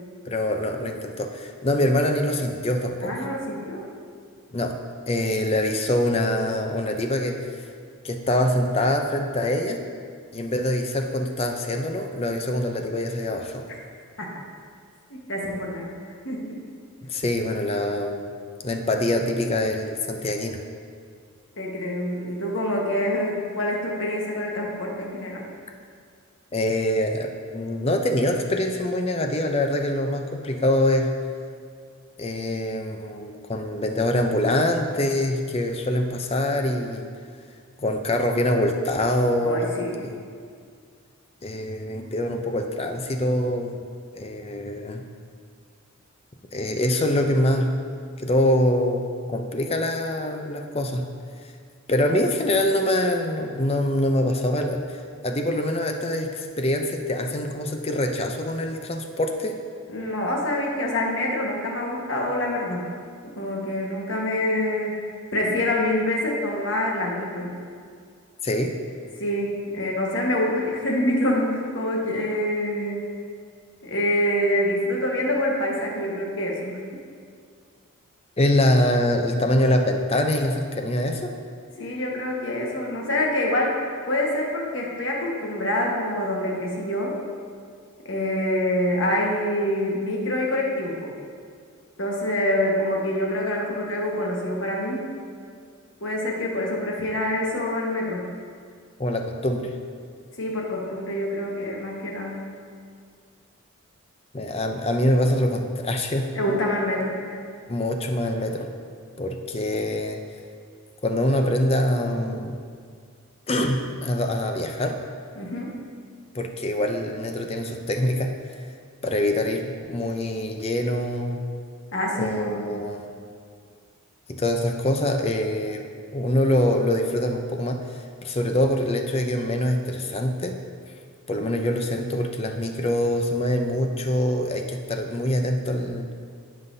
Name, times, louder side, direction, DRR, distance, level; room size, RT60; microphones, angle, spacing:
voice 1, 0.3-3.2 4.5-4.7 5.1-7.4 8.0-9.8 10.3-13.7 17.1-18.3 18.6-20.6 26.5-31.1 32.2-37.1 37.8-39.6 40.0-40.2 41.4-43.8 44.2-45.0 46.5-47.7 48.2-49.0 49.3-51.0 51.9-59.6 68.4-68.7 78.4-81.3 99.0-99.8 104.3-106.3 107.7-108.7 109.2-110.2 111.0-112.6 113.5-115.0 116.3-118.6 119.0-121.4 122.2-123.1 124.3-125.8 126.1-130.6 131.3-136.1, left 1 dB, 25° left, 4 dB, 0.5 m, -24 dB
voice 2, 3.0-3.9 14.2-14.3 15.1-15.9 16.2-16.4 21.6-25.4 39.4-40.1 59.9-62.8 63.4-65.1 65.3-67.6 69.2-73.1 73.8-76.8 81.8-83.8 84.1-87.2 88.0-91.1 92.0-95.0 96.0-98.2 100.4-102.5 106.4-107.4 115.4-115.7 121.9-122.8, left 1 dB, 60° left, -2 dB, 1.3 m, -26 dB
15.0 x 5.6 x 2.7 m, 2.1 s
head